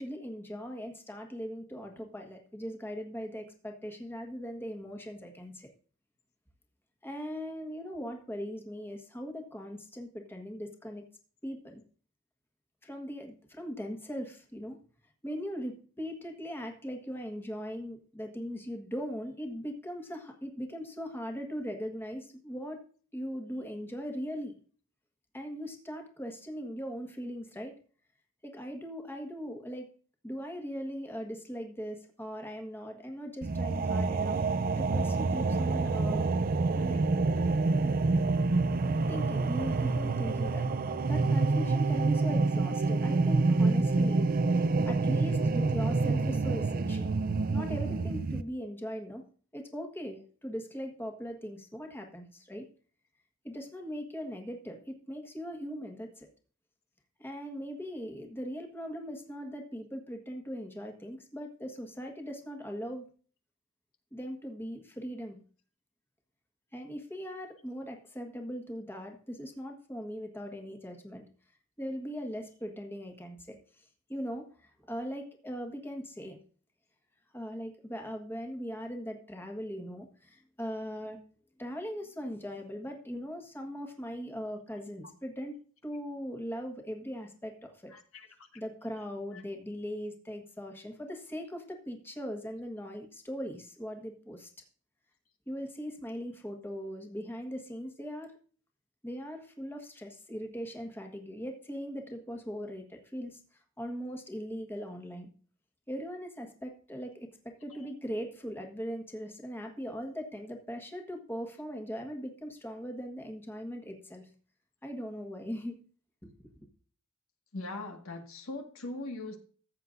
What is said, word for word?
actually enjoy and start living to autopilot, which is guided by the expectation rather than the emotions, I can say. And you know what worries me is how the constant pretending disconnects people from the from themselves, you know. When you repeatedly act like you are enjoying the things you don't, it becomes a it becomes so harder to recognize what you do enjoy really, and you start questioning your own feelings, right? Like i do i do like do I really uh, dislike this, or i am not i'm not just trying hard enough. The question keeps on thinking you keep on thinking that that confusion can be so exhausting. I think honestly living at least with yourself is so essential. Not everything to be enjoyed, no. It's okay to dislike popular things. What happens, right? It does not make you a negative, it makes you a human, that's it. And maybe the real problem is not that people pretend to enjoy things, but the society does not allow them to be freedom. And if we are more acceptable to that, this is not for me without any judgment. There will be a less pretending, I can say. You know, uh, like uh, we can say, uh, like wh- uh, when we are in that travel, you know, uh, traveling is so enjoyable. But you know, some of my uh, cousins pretend to love every aspect of it. The crowd, the delays, the exhaustion, for the sake of the pictures and the noise stories, what they post. You will see smiling photos. Behind the scenes, they are they are full of stress, irritation, and fatigue. Yet saying the trip was overrated feels almost illegal online. Everyone is expect, like expected to be grateful, adventurous, and happy all the time. The pressure to perform enjoyment becomes stronger than the enjoyment itself. I don't know why. Yeah, that's so true. You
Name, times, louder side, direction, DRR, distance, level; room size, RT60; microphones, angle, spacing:
voice 1, 0.0-5.7 7.0-11.1 11.4-11.8 12.8-14.8 15.2-22.8 23.1-24.5 25.3-27.8 28.4-29.9 30.2-36.3 36.7-37.1 37.8-38.0 39.1-40.7 41.1-44.3 44.8-47.1 47.5-49.2 49.5-52.7 53.4-56.3 57.2-63.1 64.1-65.4 66.7-71.2 71.8-76.4 77.3-81.2 81.6-85.6 85.8-87.9 88.5-94.5 95.5-98.3 99.0-103.4 103.8-105.3 105.9-114.3 114.8-115.7 116.2-116.7, equal, 10° left, 3 dB, 1.5 m, -40 dB
Voice Tone Loop, 33.4-48.4, right 3 dB, 40° right, 0.5 m, -27 dB
voice 2, 87.9-88.3 117.5-119.4, left 2 dB, 70° left, 4 dB, 1.7 m, -40 dB
15.0 x 7.8 x 2.6 m, 0.41 s
head